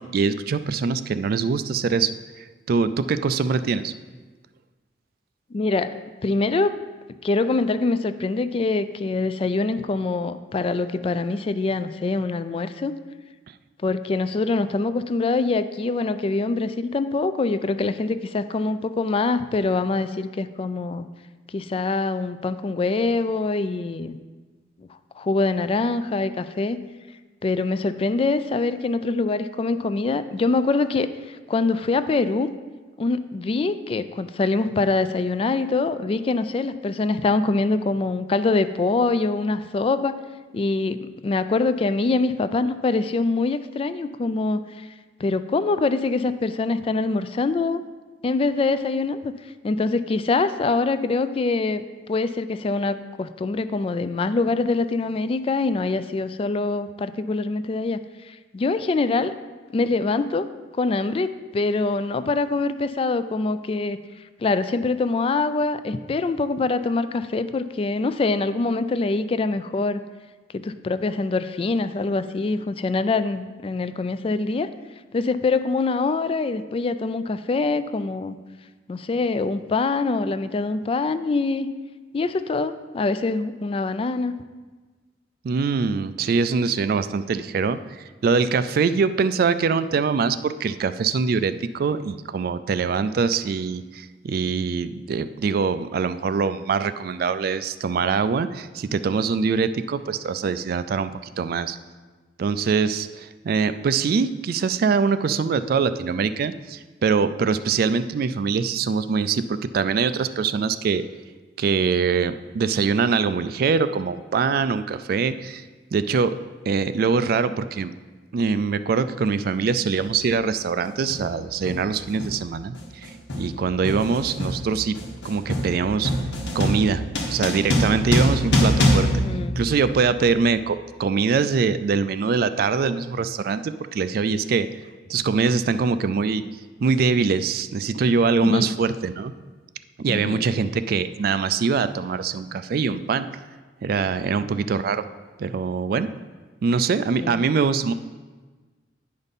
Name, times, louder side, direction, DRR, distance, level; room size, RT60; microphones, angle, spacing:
voice 1, 0.0-3.9 85.4-101.1 101.4-101.8 102.4-111.0 111.6-115.6 115.9-116.4 116.7-117.9 118.3-125.0 125.2-126.1 126.5-127.0 127.3-129.1 129.6-134.7 135.1-136.4 136.8-139.3 140.0-143.3 143.8-145.0 145.4-146.1 146.6-147.9, right 5 dB, 55° right, 13 dB, 0.3 m, -23 dB
voice 2, 5.5-6.0 6.2-6.7 7.2-12.9 13.8-21.1 21.5-24.2 24.8-24.9 25.2-26.8 27.4-32.5 33.0-40.1 40.5-44.9 45.2-47.8 48.2-49.3 49.6-59.3 59.7-60.5 60.8-64.0 64.4-70.0 70.5-74.7 75.1-78.4 78.9-81.7 82.1-84.3 129.2-129.5 138.4-138.7 140.1-140.4 147.2-147.4, left 3 dB, 30° left, 12 dB, 0.3 m, -24 dB
sound 1, 120.0-120.2 121.1-121.4 121.6-130.2, left 1 dB, 90° left, 1.4 m, -24 dB
10.0 x 5.2 x 4.1 m, 1.3 s
head